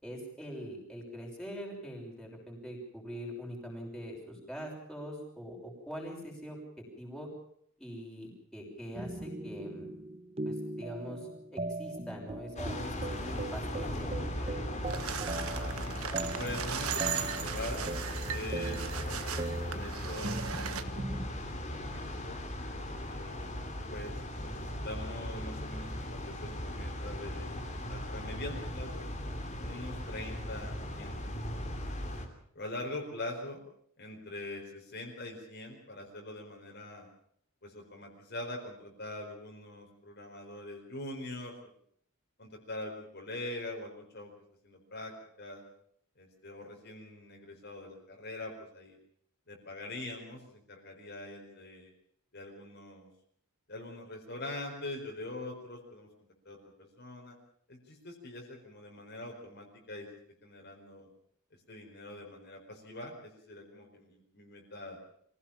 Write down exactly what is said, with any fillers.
es el el crecer, el de repente cubrir únicamente sus gastos, o o cuál es ese objetivo y que que hace que, mm, pues, digamos, exista, ¿no? Esa necesidad de pasta. Pues, eh, pues estamos más o menos con esa cubierta de hasta mediano plazo, unos treinta pero a largo plazo, entre sesenta y cien para hacerlo de manera, pues, automatizada, contratar algunos programadores junior, contratar a algún colega o algún chavo que esté haciendo práctica, este, o recién egresado de la carrera, pues ahí le pagaríamos, se encargaría él de de algunos de algunos restaurantes, yo de otros, podemos contactar a otra persona. El chiste es que ya sea como de manera automática y se esté generando este dinero de manera pasiva. Esa sería como que mi mi meta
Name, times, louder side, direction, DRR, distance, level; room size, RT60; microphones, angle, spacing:
voice 1, 0.0-6.6 7.0-7.3 7.8-9.9 10.4-14.1 14.4-14.6 14.9-15.0, equal, 5° left, -1 dB, 6.3 m, -43 dB
sound 1, 8.9-21.3, right 2 dB, 30° right, 0.9 m, -40 dB
sound 2, 12.6-32.3, left 1 dB, 30° left, 3.1 m, -38 dB
Cereal pouring, 14.9-20.8, right 8 dB, 80° right, 1.5 m, -38 dB
voice 2, 16.3-17.9 18.2-18.8 19.0-21.6 21.9-22.4 23.0-23.5 23.9-27.6 27.9-29.1 29.6-32.0 32.5-33.6 34.0-37.1 37.6-41.5 42.4-44.3 44.6-45.1 45.4-45.6 46.2-49.0 49.5-51.9 52.3-53.1 53.7-56.1 56.4-57.3 57.7-60.1 60.4-61.1 61.7-65.0, left 1 dB, 50° left, 1 dB, 4.5 m, -43 dB
24.5 x 16.5 x 7.3 m, 0.67 s
head